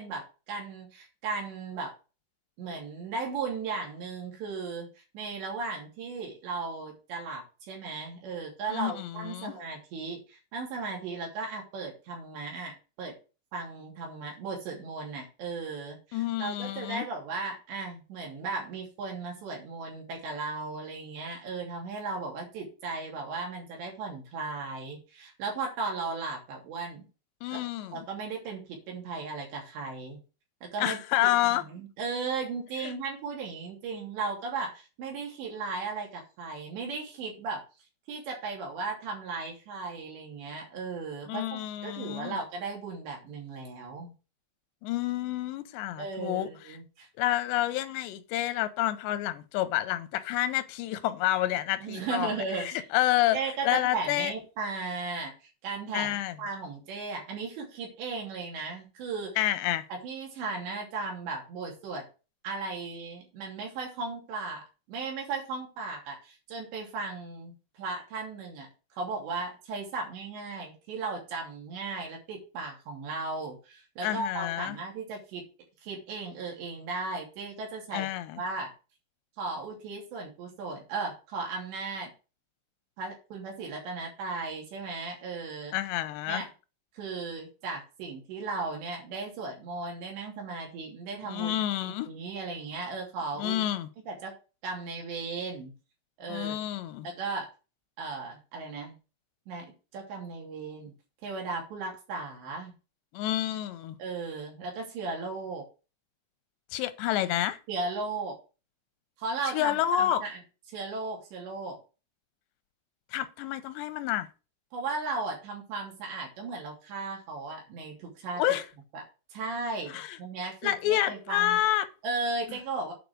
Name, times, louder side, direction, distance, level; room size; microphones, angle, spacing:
voice 1, 0.0-2.0 2.6-13.1 13.5-27.1 27.5-27.6 27.9-30.2 30.6-31.0 31.5-37.6 38.1-44.1 46.0-47.1 51.8-52.7 53.3-59.4 59.9-62.1 62.4-75.4 75.8-78.1 78.4-78.7 79.4-82.1 83.0-85.8 86.3-86.5 87.0-91.6 91.8-93.6 94.1-94.3 94.6-95.7 96.2-96.6 97.0-97.5 98.0-98.9 99.5-99.7 99.9-100.9 101.2-102.7 104.0-105.7 107.7-108.4 109.2-110.4 110.7-111.8 114.7-118.4 118.9-119.0 119.3-121.6 122.0-122.9, right 4 dB, 90° right, 5.1 m, -36 dB
voice 2, 8.7-9.6 16.1-17.1 27.4-28.0 30.8-31.7 32.8-33.0 41.3-42.4 44.8-46.8 47.2-52.3 52.6-54.3 55.9-56.3 59.4-59.9 74.0-74.8 77.9-78.4 85.7-86.5 91.2-92.1 93.4-93.9 96.3-97.1 103.1-104.0 106.7-107.6 109.5-110.2 113.1-114.3 118.4-118.7 119.9-120.2 120.6-121.9, left 13 dB, 90° left, 3.0 m, -29 dB
9.2 x 5.1 x 6.4 m
omnidirectional pair, 4.9 m